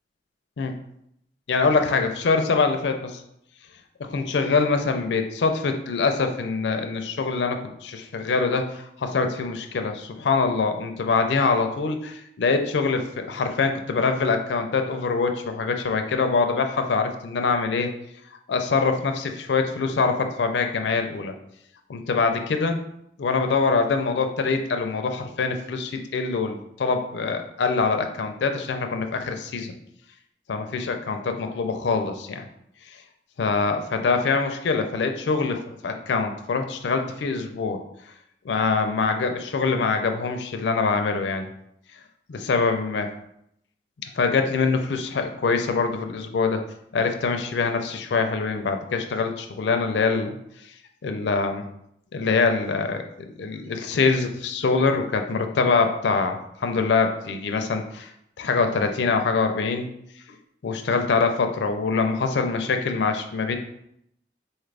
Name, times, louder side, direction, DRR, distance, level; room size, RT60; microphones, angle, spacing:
voice 1, 1.5-3.2 4.1-8.7 9.0-17.9 18.5-21.3 21.9-22.8 23.2-29.7 30.5-32.5 33.4-37.8 38.4-41.5 42.3-43.1 44.1-46.6 46.9-50.3 51.0-51.6 52.1-53.0 53.4-58.1 58.4-59.9 60.6-63.6, left 4 dB, 85° left, 6 dB, 0.4 m, -24 dB
4.2 x 2.4 x 3.3 m, 0.75 s
head